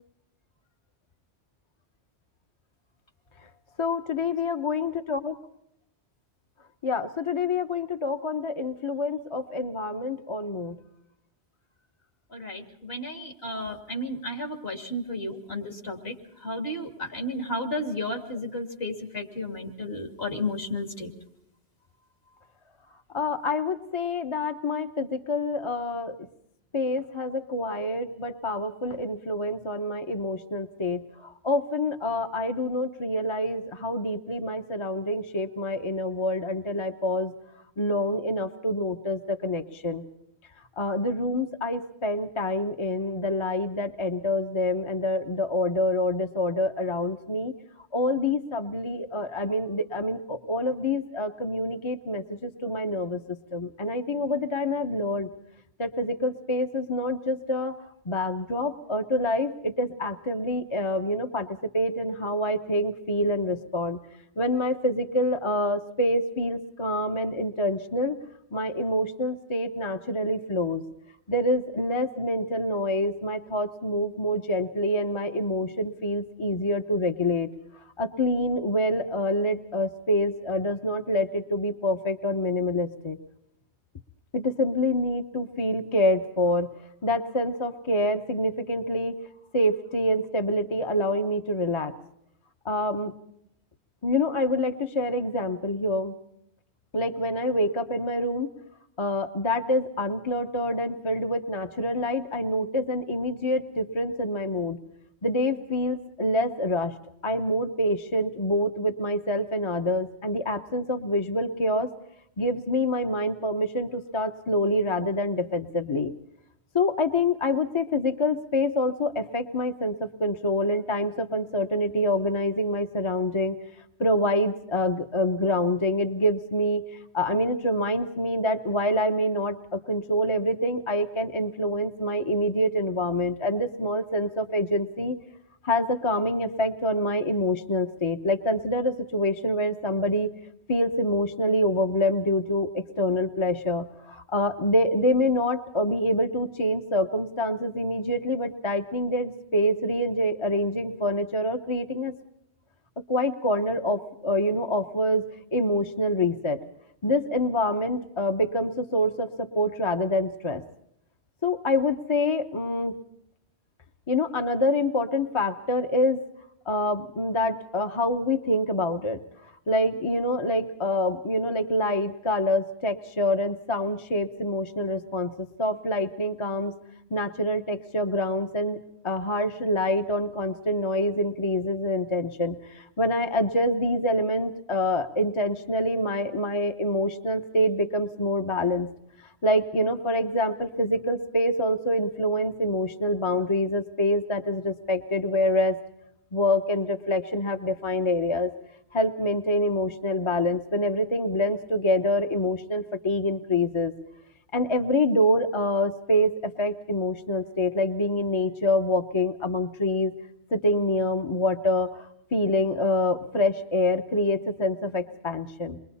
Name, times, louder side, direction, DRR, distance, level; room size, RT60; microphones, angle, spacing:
voice 1, 3.8-5.4 6.8-10.8 23.1-26.2 26.7-37.3 37.8-40.0 40.7-47.5 47.9-55.3 55.8-57.8 58.1-61.5 61.7-64.0 64.4-68.2 68.5-70.8 71.3-77.5 78.0-83.2 84.3-86.7 87.0-89.1 89.5-91.9 92.6-93.1 94.0-96.1 96.9-98.5 99.0-104.8 105.2-106.9 107.2-111.9 112.4-116.1 116.7-123.5 124.0-135.2 135.6-140.3 140.7-152.1 153.1-156.6 157.0-160.6 161.4-163.0 164.1-166.2 166.7-176.7 177.1-188.9 189.2-195.8 196.3-198.5 198.9-203.9 204.5-210.1 210.5-215.8, left 1 dB, 30° left, 5 dB, 0.8 m, -26 dB
voice 2, 12.3-16.1 16.4-21.1, left 1 dB, 65° left, 3 dB, 2.9 m, -33 dB
28.0 x 22.5 x 4.1 m, 0.77 s
omnidirectional pair, 1.1 m